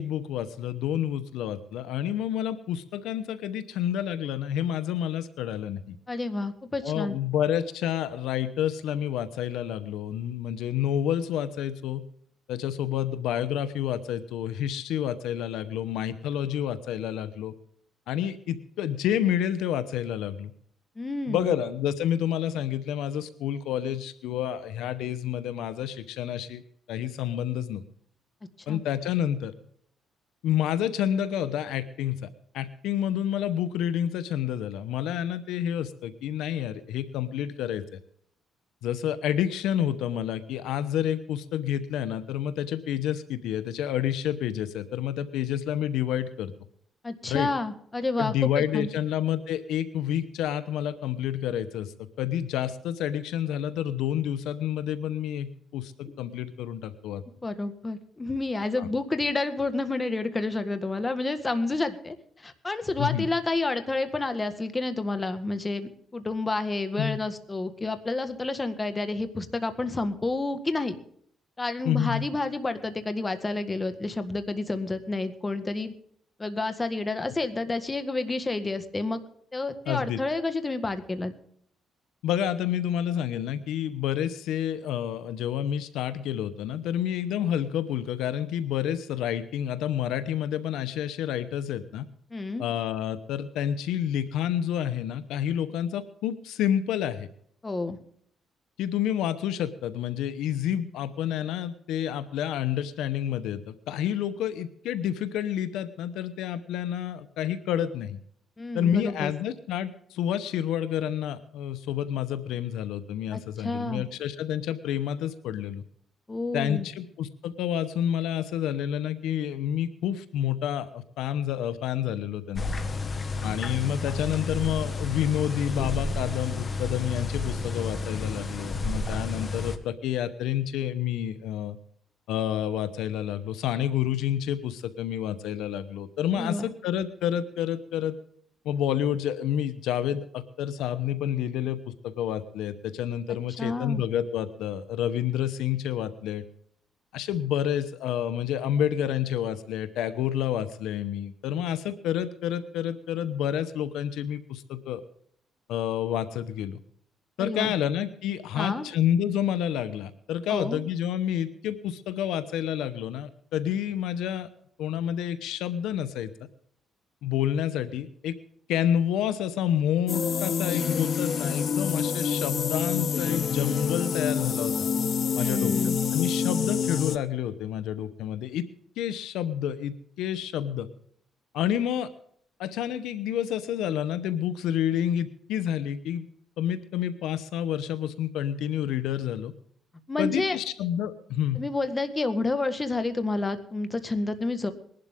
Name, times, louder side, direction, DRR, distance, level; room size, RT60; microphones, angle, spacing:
voice 1, 0.0-6.0 6.8-12.0 12.5-17.5 18.1-20.5 21.3-26.6 26.9-27.8 28.7-29.5 30.4-32.3 32.5-38.0 38.8-46.5 47.3-47.5 48.2-57.2 58.8-58.9 63.0-63.3 67.0-67.2 71.8-72.2 79.9-80.2 82.2-92.1 92.6-97.3 98.8-108.2 108.7-115.8 116.5-122.6 123.4-131.8 132.3-138.2 138.6-146.4 147.1-155.0 155.7-156.8 157.4-164.5 164.8-166.3 167.2-168.3 168.7-174.9 175.4-175.7 176.1-178.7 179.0-180.9 181.5-182.1 182.6-186.3 186.6-189.5 190.2-191.6, left 10 dB, 90° left, 13 dB, 1.0 m, -29 dB
voice 2, 6.1-7.2 21.0-21.5 28.7-28.8 47.0-48.9 57.4-71.0 71.6-75.9 76.4-79.2 79.5-81.3 92.3-92.6 97.6-98.0 108.6-109.3 113.3-114.1 116.3-116.9 136.3-136.7 143.6-144.0 157.4-157.7 158.5-158.9 160.5-160.8 175.3-176.0 190.1-190.6 191.6-194.7, left 3 dB, 20° left, 9 dB, 1.7 m, -29 dB
sound 1, 122.6-129.8, left 3 dB, 40° left, 1.7 m, -31 dB
sound 2, 170.1-177.2, left 6 dB, 55° left, 1.1 m, -27 dB
20.5 x 11.5 x 3.7 m, 0.64 s
cardioid pair, 90°, 0 cm